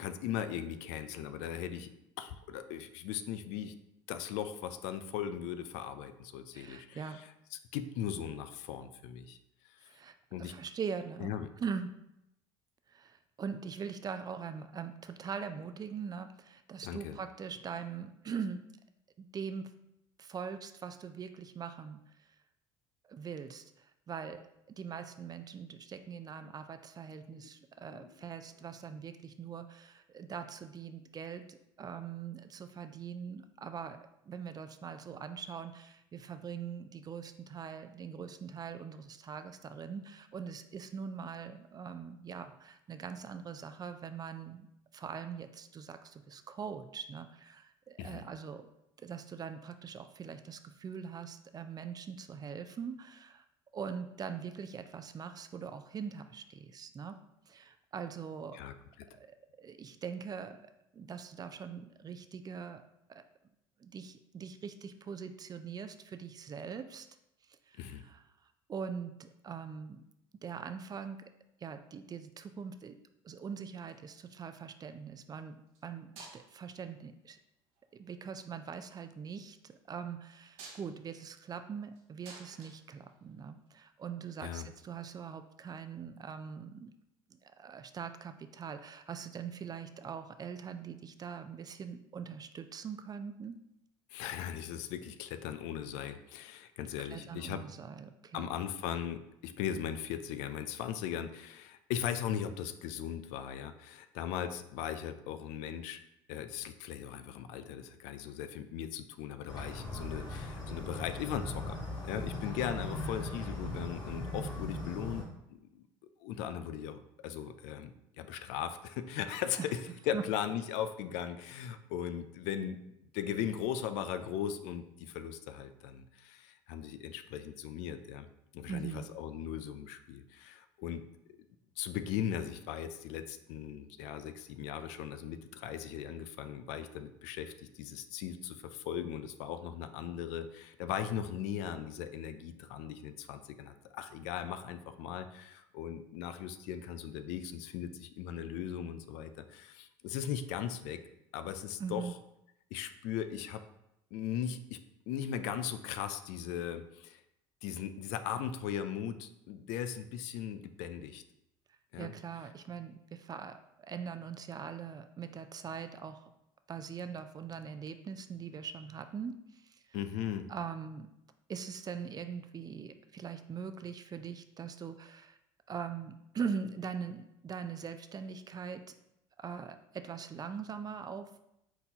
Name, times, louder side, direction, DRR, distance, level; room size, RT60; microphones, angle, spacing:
voice 1, 0.0-1.9 2.2-3.7 4.1-7.2 7.5-9.4 10.3-10.5 11.2-11.5 16.8-17.2 27.9-28.1 48.0-48.2 58.5-59.1 67.8-68.0 84.4-84.7 94.1-97.6 98.3-106.0 106.3-111.8 112.1-115.3 115.7-115.9 116.2-122.8 123.1-128.3 128.5-131.0 131.8-151.0 151.3-152.1 152.7-153.6 154.1-154.8 155.1-157.2 157.6-161.2 161.9-162.1 169.9-170.5, left 9 dB, 75° left, 10 dB, 0.4 m, -38 dB
voice 2, 6.5-7.2 9.9-11.9 12.9-18.6 19.2-19.7 20.2-22.3 23.0-24.4 24.7-44.7 44.9-48.7 49.0-53.4 53.7-57.2 57.5-58.6 59.1-62.8 63.1-63.2 63.8-67.1 67.5-68.2 68.7-70.0 70.4-71.2 71.6-72.9 73.2-75.6 75.8-77.4 77.9-86.9 87.3-93.6 97.0-98.4 120.1-120.2 128.7-129.1 151.8-152.1 162.0-166.3 166.7-169.8 170.5-171.1 171.5-175.4 175.7-178.8 179.4-181.4, right 6 dB, 35° right, 10 dB, 0.4 m, -42 dB
sound 1, 73.7-74.5 75.7-75.8 76.2-76.8 77.7-78.2 80.3-83.7 85.0-85.1, right 3 dB, 75° right, 0.9 m, -54 dB
sound 2, 109.5-115.2, left 1 dB, 35° left, 1.3 m, -39 dB
4.1 x 4.0 x 2.8 m, 0.82 s
supercardioid pair, 75°, 12 cm